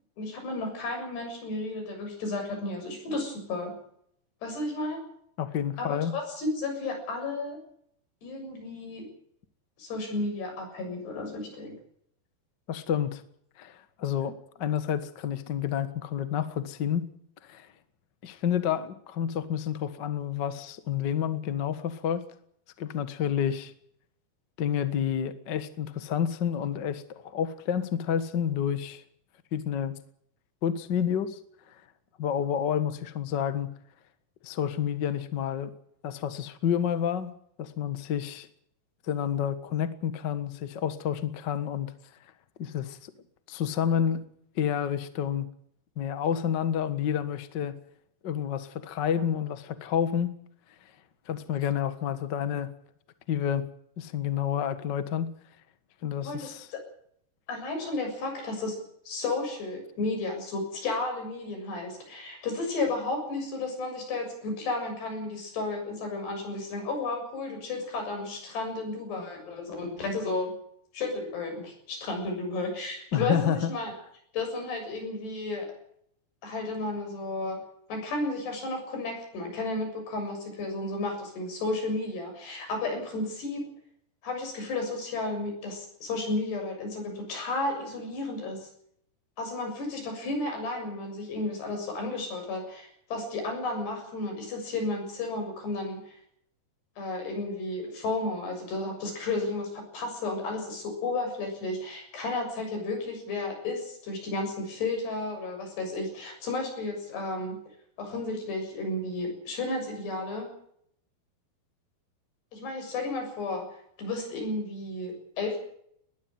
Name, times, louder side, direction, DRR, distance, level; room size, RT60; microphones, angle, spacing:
voice 1, 0.2-3.8 4.4-5.0 5.8-7.6 8.2-9.1 9.8-11.8 56.2-56.5 57.5-58.8 59.1-70.5 70.9-73.9 74.3-75.7 76.4-77.6 77.9-83.7 84.2-88.7 89.4-96.2 97.0-107.6 108.0-110.5 112.5-113.7 114.0-115.6, left 2 dB, 90° left, 4 dB, 9.1 m, -33 dB
voice 2, 5.4-6.1 12.7-13.2 13.6-17.1 17.4-17.7 18.2-22.2 22.8-23.7 24.6-29.0 29.5-29.9 30.6-31.4 31.7-31.8 32.2-33.7 34.4-35.7 36.0-38.5 39.0-41.9 42.6-43.1 43.5-44.2 44.5-45.5 45.9-47.7 48.2-50.3 51.3-52.7 53.3-53.7 54.0-55.3 56.0-56.7 73.1-73.7, left 9 dB, 65° left, 11 dB, 1.0 m, -29 dB
21.0 x 14.0 x 9.5 m, 0.68 s
omnidirectional pair, 4.6 m